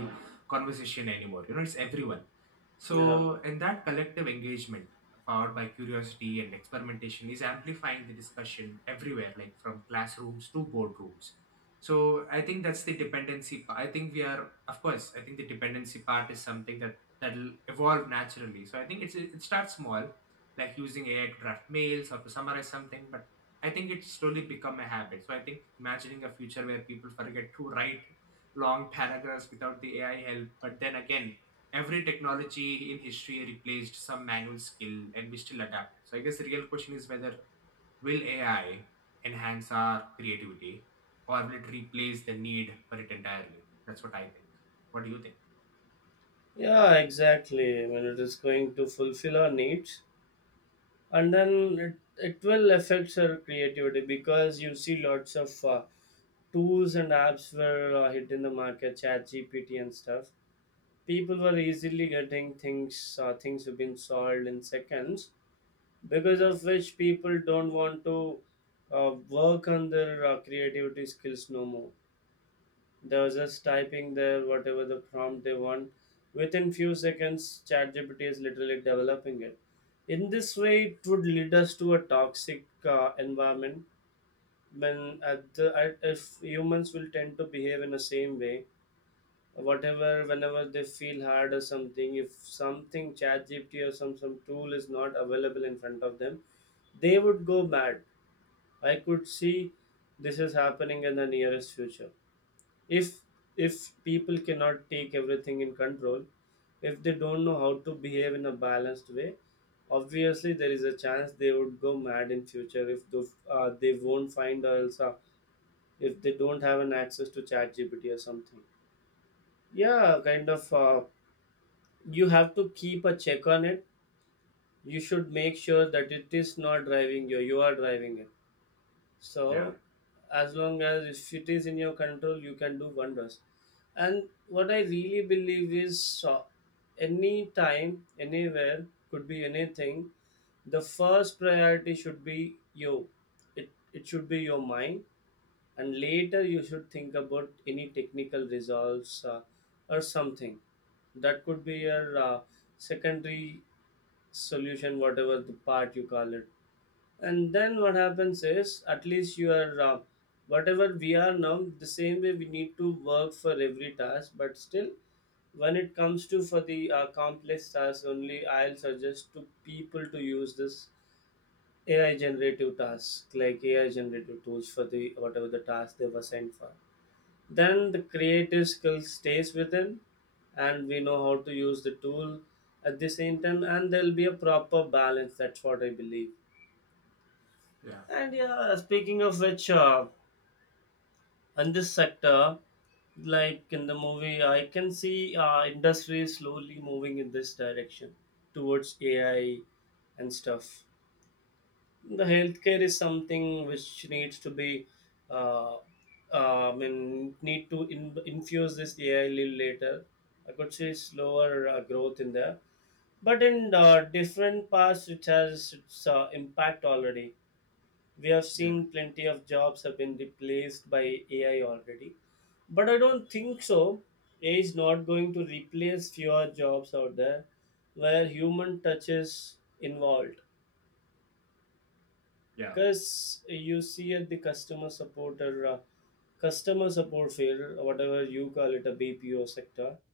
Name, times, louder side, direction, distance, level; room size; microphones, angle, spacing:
voice 1, 0.0-2.2 2.8-4.9 5.3-11.3 11.8-16.9 17.2-20.1 20.6-23.2 23.6-28.1 28.5-31.4 31.7-37.4 38.0-38.8 39.2-40.8 41.3-43.6 43.9-44.3 44.9-45.3 129.5-129.7 187.8-188.1 218.6-218.7 232.6-232.8, right 3 dB, 85° right, 1.2 m, -34 dB
voice 2, 2.9-3.2 46.6-50.0 51.1-55.8 56.5-60.2 61.1-65.2 66.0-68.4 68.9-71.9 73.0-75.9 76.3-79.5 80.1-82.6 82.8-83.8 84.7-88.6 89.6-96.4 96.9-98.0 98.8-99.7 100.2-102.1 102.9-103.1 103.6-106.2 106.8-109.3 109.9-115.1 116.0-118.6 119.7-121.0 122.0-123.8 124.8-128.2 129.2-129.7 130.3-133.3 134.0-136.4 137.0-138.8 139.1-140.1 140.7-143.0 143.6-143.7 144.1-145.0 145.8-149.4 149.9-150.6 151.1-152.4 152.8-153.6 154.3-156.4 157.2-160.0 160.5-164.9 165.5-170.8 171.9-176.7 177.5-180.0 180.6-182.4 182.8-186.3 188.1-190.1 191.6-192.6 193.2-198.1 198.5-199.6 200.2-200.7 202.0-204.8 205.3-205.8 206.3-210.0 210.6-212.5 213.2-217.3 218.2-222.1 222.7-224.0 224.4-227.4 228.0-229.5 229.8-230.3 232.7-235.8 236.4-239.9, left 3 dB, 55° left, 0.7 m, -29 dB
3.2 x 2.2 x 3.2 m
head